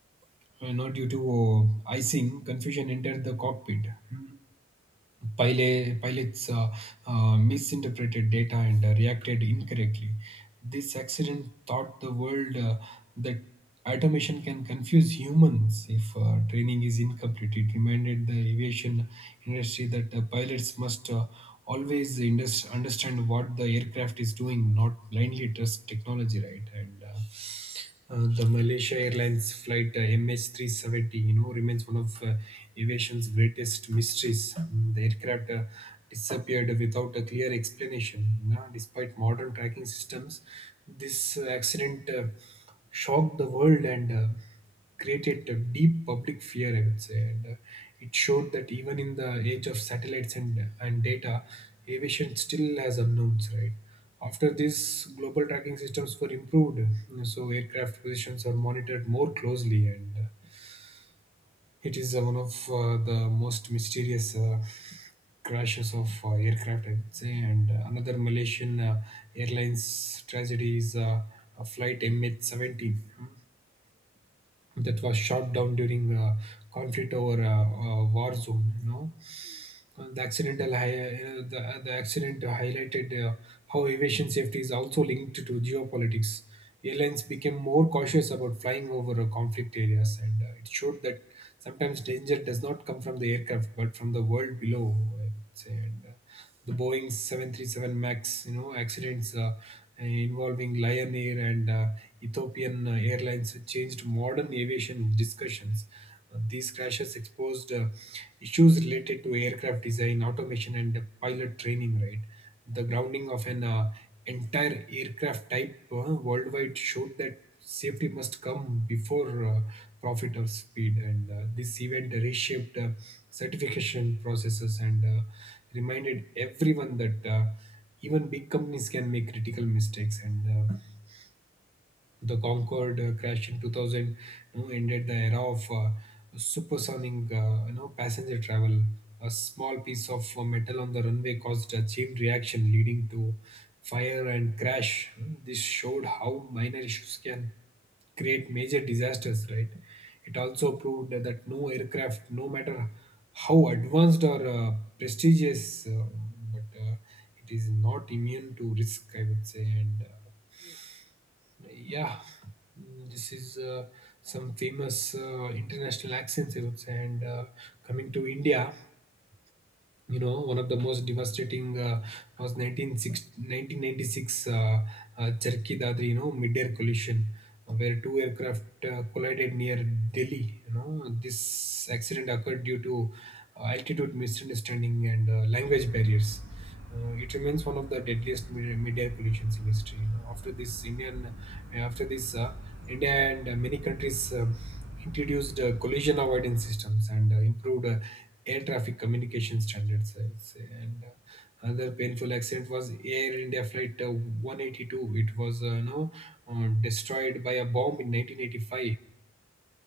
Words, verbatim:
You know, due to icing, confusion entered the cockpit. Pilot, pilots uh, uh, misinterpreted data and uh, reacted incorrectly. This accident taught the world uh, that automation can confuse humans if uh, training is incomplete. It reminded the aviation industry that uh, pilots must uh, always indus- understand what the aircraft is doing, not blindly trust technology, right? And uh, uh, the Malaysia Airlines flight uh, M H three seventy, you know, remains one of uh, aviation's greatest mysteries. Mm, The aircraft uh, disappeared without a clear explanation. You know, despite modern tracking systems, this uh, accident uh, shocked the world and uh, created a deep public fear, I would say. And uh, it showed that even in the age of satellites and, and data, aviation still has unknowns, right? After this, global tracking systems were improved, so aircraft positions are monitored more closely, and uh, it is uh, one of uh, the most mysterious uh, crashes of uh, aircraft, I would say. And uh, another Malaysian uh, Airlines tragedy is uh, a flight M H seventeen that was shot down during uh, conflict over a, a war zone. You know, Uh, the accidental hi- uh, the, uh, the accident highlighted uh, how aviation safety is also linked to geopolitics. Airlines became more cautious about flying over uh, conflict areas, and uh, it showed that sometimes danger does not come from the aircraft but from the world below, I would say. And uh, the Boeing seven thirty-seven MAX, you know, accidents uh, involving Lion Air and uh, Ethiopian uh, Airlines changed modern aviation discussions. Uh, these crashes exposed uh, issues related to aircraft design, automation, and pilot training. Right, the grounding of an uh, entire aircraft type uh, worldwide showed that safety must come before uh, profit or speed. And uh, this event reshaped uh, certification processes and uh, reminded everyone that uh, even big companies can make critical mistakes. And uh, the Concorde uh, crash in two thousand, you know, ended the era of uh, supersonic, uh, you know, passenger travel. A small piece of uh, metal on the runway caused a chain reaction, leading to fire and crash. This showed how minor issues can create major disasters, right? It also proved that no aircraft, no matter how advanced or uh, prestigious, uh, but uh, it is not immune to risk, I would say. And uh, yeah, mm, this is uh, some famous uh, international accents, I would say. And uh, coming to India, you know, one of the most devastating uh, was nineteen ninety-six uh, uh, Charki Dadri, you know, mid-air collision uh, where two aircraft uh, collided near Delhi. You know, this accident occurred due to uh, altitude misunderstanding and uh, language barriers. Uh, it remains one of the deadliest mid- mid-air collisions in history. You know, after this, Indian, uh, after this, uh, India and uh, many countries uh, introduced uh, collision avoidance systems and uh, improved uh, air traffic communication standards, I would say. And uh, another painful accident was Air India flight uh, one eighty-two. It was, uh, you know, uh, destroyed by a bomb in nineteen eighty-five.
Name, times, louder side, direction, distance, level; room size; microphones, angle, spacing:
voice 1, 0.6-4.4 5.2-13.5 13.8-42.6 42.9-44.5 45.0-61.1 61.8-65.1 65.4-73.4 74.8-130.8 131.1-131.3 132.2-147.5 148.2-152.9 153.3-160.1 160.5-161.1 161.6-168.8 170.1-209.0, right 2 dB, 30° right, 0.7 m, -29 dB
sound 1, 185.6-196.7, equal, 65° right, 5.4 m, -42 dB
29.5 x 29.0 x 3.3 m
head